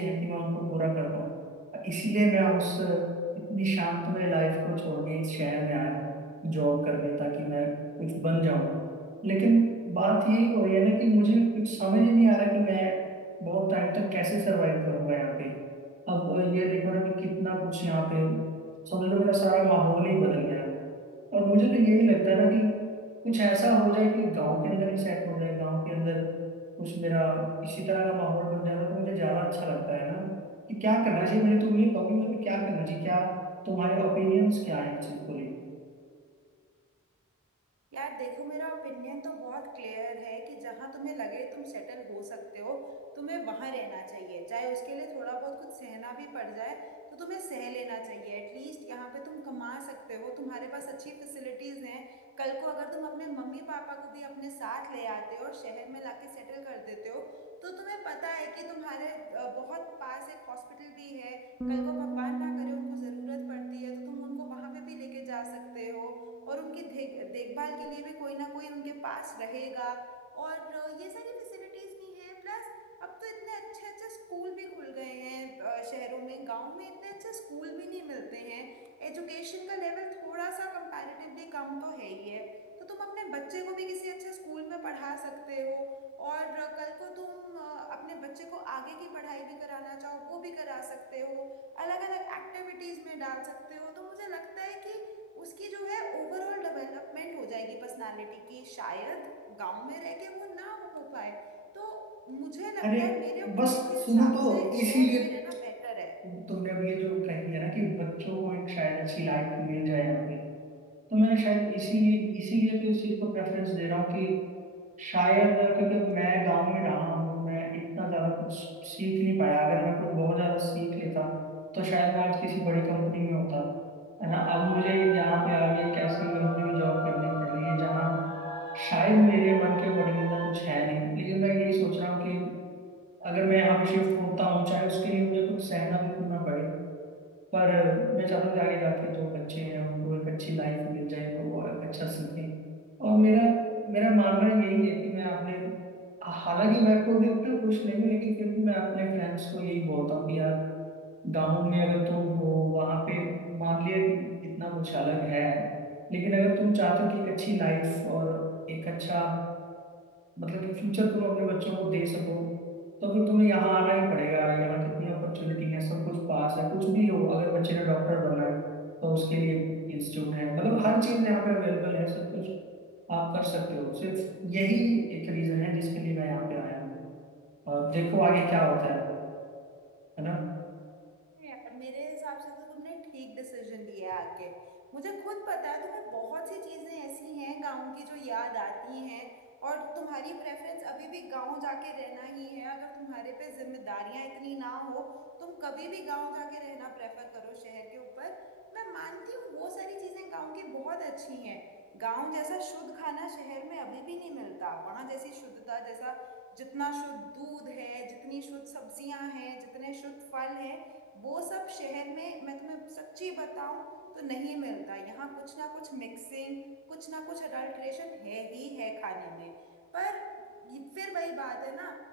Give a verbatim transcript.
है कि मैं उनको पूरा कर पाऊँ। इसीलिए मैं उस इतनी शांतमय लाइफ को छोड़ के इस शहर में आया जॉब करने, ताकि मैं कुछ बन जाऊँ। लेकिन बात यही हो रही है ना कि मुझे कुछ समझ ही नहीं आ रहा कि मैं बहुत टाइम तक कैसे सरवाइव करूंगा यहाँ पे। अब ये देखो ना कि कितना कुछ यहाँ पे, समझ लो मेरा सारा माहौल ही बदल गया है। और मुझे तो यही लगता है ना कि कुछ ऐसा हो जाए कि गांव के अंदर ही सेट हो जाए, गांव के अंदर कुछ मेरा इसी तरह का माहौल बन जाएगा तो मुझे ज़्यादा अच्छा लगता है ना। कि क्या करना चाहिए मुझे, तुम ये कहोगे मुझे क्या करना चाहिए, क्या तुम्हारे ओपिनियंस क्या है इस चीज़ को लेकर? यार देखो, मेरा ओपिनियन तो बहुत क्लियर है कि जहां तुम्हें लगे तुम सेटल हो सकते हो, तुम्हें वहां रहना चाहिए। चाहे उसके लिए थोड़ा बहुत कुछ सहना भी पड़ जाए तो तुम्हें सह लेना चाहिए। एटलीस्ट यहाँ पे तुम कमा सकते हो, तुम्हारे पास अच्छी फैसिलिटीज हैं। कल को अगर तुम अपने मम्मी पापा को भी अपने साथ ले आते हो और शहर में लाके सेटल कर देते हो, तो तुम्हें पता है कि तुम्हारे अ, बहुत पास एक हॉस्पिटल भी है। कल को भगवान ना करे उनको ज़रूरत पड़ती है तो तुम उनको वहां पे भी लेके जा सकते हो, और उनकी देख देखभाल के लिए भी कोई ना कोई उनके पास रहेगा। और अ, ये सारी फैसिलिटीज नहीं है। प्लस अब तो इतने अच्छे अच्छे स्कूल भी खुल गए हैं अ, शहरों में। गांव में इतने अच्छे स्कूल भी नहीं मिलते हैं। एजुकेशन का लेवल थोड़ा सा कंपैरेटिवली कम तो है ही है। तो तुम अपने बच्चे को भी किसी अच्छे स्कूल में पढ़ा सकते हो, और अ, कल को तुम अ, अपने बच्चे को आगे की पढ़ाई भी कराना चाहो वो भी करा सकते हो, अलग अलग एक्टिविटीज में डाल सकते हो। तो मुझे लगता है कि उसकी जो है ओवरऑल डेवलपमेंट हो जाएगी पर्सनालिटी की। शायद गांव में रह के वो ना हो पाए। तो मुझे अरे लगता है मेरे बस ओपिनियन के सुनो हिसाब तो, से शहर इसीलिए में रहना बेटर है। तुमने अब ये जो कही है ना कि बच्चों को एक शायद अच्छी लाइफ मिल जाए यहाँ पे, तो मैं शायद इसीलिए इसीलिए तो इस चीज़ को प्रेफरेंस दे रहा हूँ कि शायद, क्योंकि मैं गांव में रहा हूँ, मैं इतना ज़्यादा कुछ सीख नहीं पाया। अगर मैं कुछ बहुत ज़्यादा सीख लेता तो शायद मैं आज किसी बड़ी कंपनी में होता, है ना। अब मुझे यहाँ पे आगे एक ऐसी कंपनी में जॉब करनी पड़ रही है जहाँ शायद मेरे मन के अकॉर्डिंग इतना कुछ है नहीं, लेकिन मैं यही सोच रहा हूँ कि अगर मैं यहाँ पे शिफ्ट होता हूँ, चाहे उसके लिए मुझे कुछ सहना बिल्कुल ना पड़े, पर मैं चाहता हूँ कि आगे जाके जो बच्चे हैं उनको एक अच्छी लाइफ मिल जाए, तो वो एक अच्छा सीखें। और मेरा मेरा मानना यही है कि मैं अपने, हालांकि मैं खुद इतना खुश नहीं हूँ, लेकिन फिर भी मैं अपने फ्रेंड्स को यही बोलता हूँ कि यार, गाँव में अगर तुम हो वहाँ पे, मान लिया कि इतना कुछ अलग है, लेकिन अगर तुम चाहते हो कि एक अच्छी लाइफ और एक अच्छा, मतलब कि फ्यूचर तुम अपने बच्चों को दे सको, तो फिर तुम्हें यहाँ आना ही पड़ेगा। यहाँ कितनी अपॉर्चुनिटी है, सब कुछ पास है। कुछ भी हो, अगर बच्चे ने डॉक्टर बनना है तो उसके लिए इंस्टीट्यूट है, मतलब हर चीज़ यहाँ पे अवेलेबल है, सब कुछ आप कर सकते हो। सिर्फ यही एक रीज़न है जिसके लिए मैं यहाँ पे आया हूँ, और देखो आगे क्या होता है है ना। यार मेरे हिसाब से तो तुमने ठीक डिसीजन लिया है आके। मुझे खुद पता है तुम्हें बहुत सी चीजें ऐसी हैं गांव की जो याद आती हैं, और तुम्हारी प्रेफरेंस अभी भी गांव जाके रहना ही है। अगर तुम्हारे पे जिम्मेदारियां इतनी ना हो, तुम कभी भी गांव जाके रहना प्रेफर करो शहर के ऊपर। मैं मानती हूँ वो सारी चीजें गांव की बहुत अच्छी हैं। गांव जैसा शुद्ध खाना शहर में अभी भी नहीं मिलता। वहां जैसी शुद्धता, जैसा जितना शुद्ध दूध है, जितनी शुद्ध सब्जियां हैं, जितने शुद्ध फल हैं, वो सब शहर में मैं तुम्हें सच्ची बताऊं तो नहीं मिलता। यहाँ कुछ ना कुछ मिक्सिंग, कुछ ना कुछ अडल्ट्रेशन है ही है खाने में। पर फिर वही बात है ना,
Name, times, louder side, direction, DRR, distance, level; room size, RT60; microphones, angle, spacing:
voice 1, 0.0-1.4 1.7-6.1 6.4-8.7 9.2-13.0 13.4-15.6 16.1-18.5 18.9-20.7 21.3-22.8 23.2-26.3 26.8-30.3 30.7-33.4 33.6-35.7 102.8-105.3 106.2-110.4 111.1-114.4 115.0-121.4 121.7-123.7 124.2-128.3 128.7-132.6 133.2-136.8 137.5-142.6 143.0-145.8 146.2-150.7 151.2-155.7 156.1-159.4 160.4-162.5 163.0-168.6 169.0-172.5 173.1-177.0 177.7-179.1 180.2-180.5, right 2 dB, 35° right, 1 dB, 1.1 m, -27 dB
voice 2, 37.9-42.9 43.1-57.3 57.6-66.2 66.5-72.7 73.0-78.7 79.0-82.5 82.8-95.1 95.3-101.4 101.7-106.2 181.3-184.6 184.9-189.3 189.6-195.1 195.4-198.4 198.7-201.6 201.9-206.3 206.6-210.8 211.1-213.9 214.1-219.5 219.9-220.3 220.6-222.0, right 3 dB, 75° right, 6 dB, 0.7 m, -39 dB
sound 1, 61.6-67.9, right 3 dB, 5° right, 0.5 m, -39 dB
sound 2, 124.3-130.5, equal, 20° left, 1.6 m, -35 dB
7.3 x 6.5 x 5.2 m, 2.2 s
head